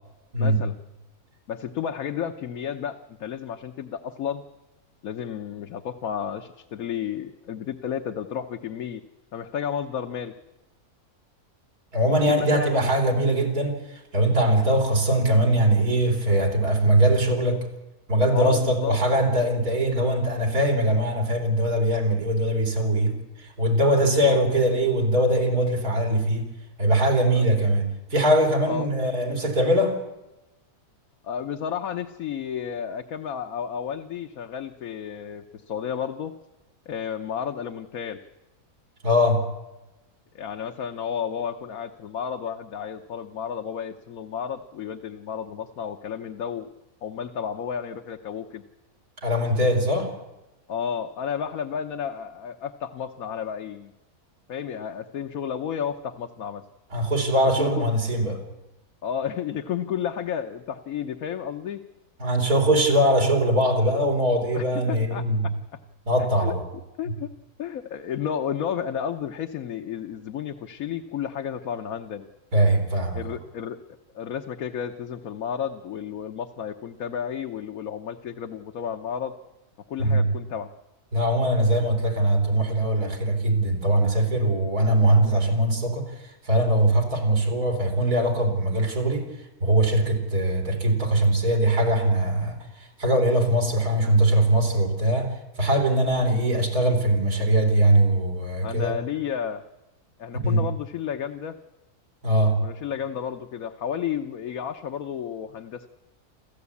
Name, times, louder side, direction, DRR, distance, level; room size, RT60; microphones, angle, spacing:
voice 1, 0.4-0.8 1.5-4.4 5.0-9.0 9.3-10.3 12.1-12.9 18.3-19.0 24.0-24.4 27.3-27.4 28.6-28.9 31.2-36.3 36.9-38.2 40.3-46.7 47.0-48.6 50.7-53.9 54.5-56.6 57.6-57.9 59.0-61.8 64.5-65.2 66.4-66.5 67.0-67.3 67.6-72.3 73.1-73.8 74.1-79.3 79.9-80.7 98.6-99.6 100.2-101.6 102.6-105.9, left 8 dB, 70° left, 4 dB, 1.4 m, -32 dB
voice 2, 11.9-17.6 18.1-26.5 26.8-30.0 39.0-39.4 49.2-50.1 56.9-58.4 62.2-65.4 66.1-66.6 72.5-73.2 80.0-80.3 81.1-89.3 89.6-99.0 100.4-100.6 102.2-102.6, right 1 dB, 90° right, 2 dB, 4.4 m, -22 dB
27.5 x 15.0 x 8.4 m, 1.0 s
omnidirectional pair, 1.6 m